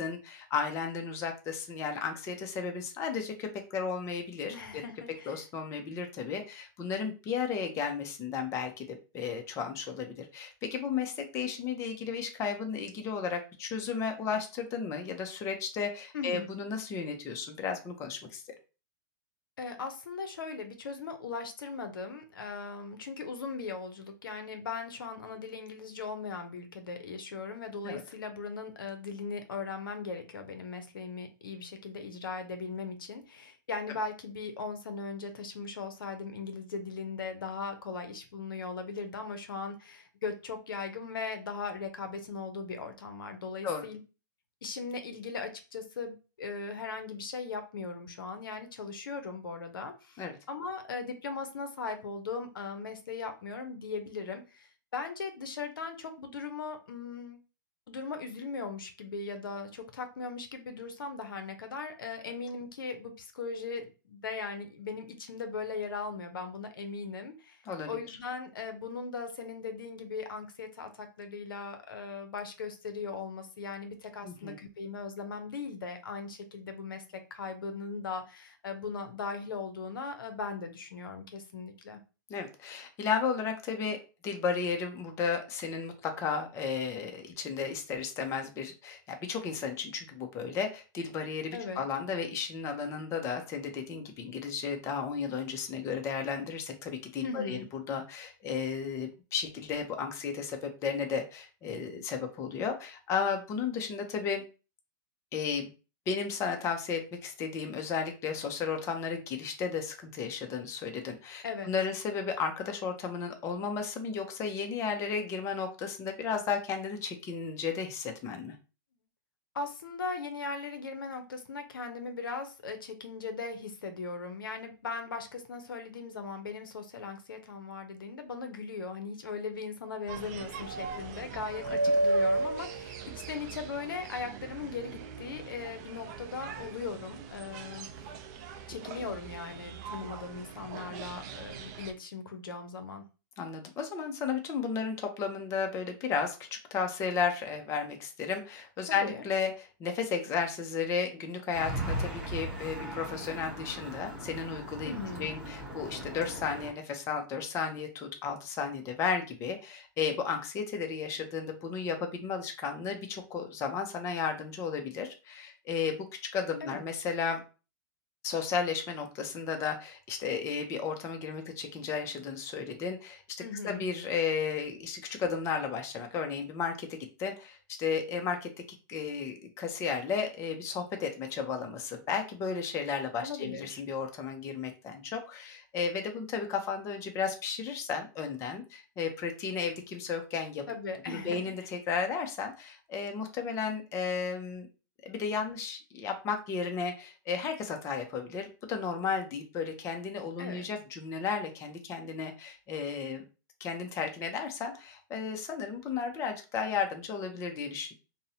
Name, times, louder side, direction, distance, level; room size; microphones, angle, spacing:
voice 1, 0.0-4.8 5.3-18.4 27.8-28.0 43.6-43.9 50.2-50.4 67.7-67.9 74.2-74.6 82.3-84.0 84.2-104.4 105.3-105.7 106.1-118.6 131.7-131.8 143.4-154.9 155.2-166.1 166.3-167.4 168.2-178.5 178.9-190.6 191.1-194.7 195.0-203.2 203.6-207.9, left 6 dB, 25° left, 0.4 m, -34 dB
voice 2, 4.5-5.4 16.1-16.5 19.6-44.0 44.6-57.4 57.9-82.0 91.5-91.8 97.2-97.6 111.4-111.7 119.5-138.1 138.7-143.0 149.0-149.2 154.8-155.3 166.6-166.8 173.4-173.9 183.2-183.8 190.7-191.7 200.4-200.6, left 4 dB, 90° left, 0.5 m, -39 dB
sound 1, 130.1-141.9, right 2 dB, 50° right, 0.4 m, -35 dB
sound 2, 151.5-156.7, right 1 dB, 5° right, 0.9 m, -38 dB
2.6 x 2.0 x 2.6 m
hypercardioid pair, 130°, 11 cm